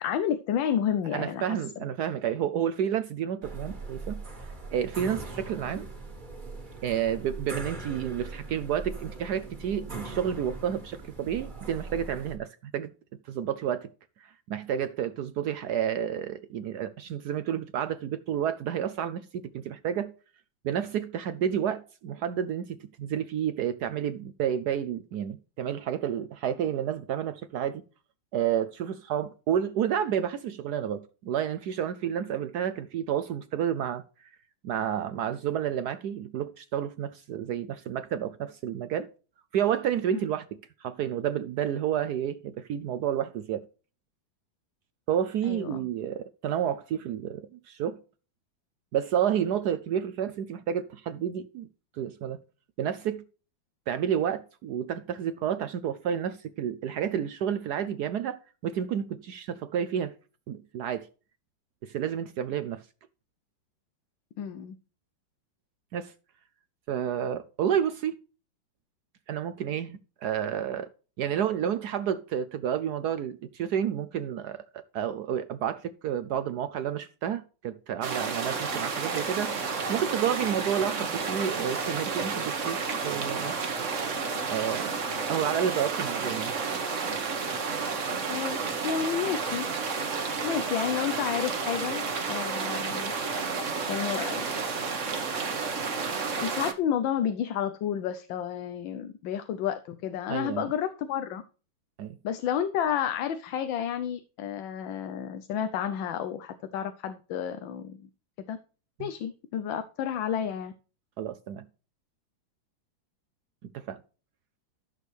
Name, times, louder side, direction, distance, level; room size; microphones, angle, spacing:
voice 1, 0.0-1.6 40.1-40.2 45.4-45.8 64.4-64.8 88.3-88.6 88.8-89.7 90.0-90.1 90.4-92.0 92.3-93.1 93.9-94.5 96.3-101.4 102.2-108.1 108.5-108.6 109.0-110.7, left 9 dB, 80° left, 1.5 m, -31 dB
voice 2, 1.1-4.2 4.7-5.9 6.8-12.9 13.3-13.9 14.2-20.1 20.6-27.8 28.3-34.0 34.6-39.1 39.5-40.5 40.8-43.6 45.1-48.0 48.9-51.7 52.0-52.4 52.8-53.2 53.9-60.1 60.5-61.1 61.8-62.8 65.9-66.1 66.9-68.1 69.3-70.9 71.2-74.6 74.9-79.5 79.9-83.5 84.5-85.0 85.3-86.5 100.3-100.7 102.0-102.2 109.0-109.1 111.2-111.6 113.7-114.0, right 9 dB, 70° right, 1.0 m, -30 dB
sound 1, 3.4-12.4, right 3 dB, 25° right, 1.7 m, -40 dB
sound 2, 78.0-96.7, right 4 dB, 45° right, 1.4 m, -31 dB
13.0 x 6.4 x 3.3 m
omnidirectional pair, 2.1 m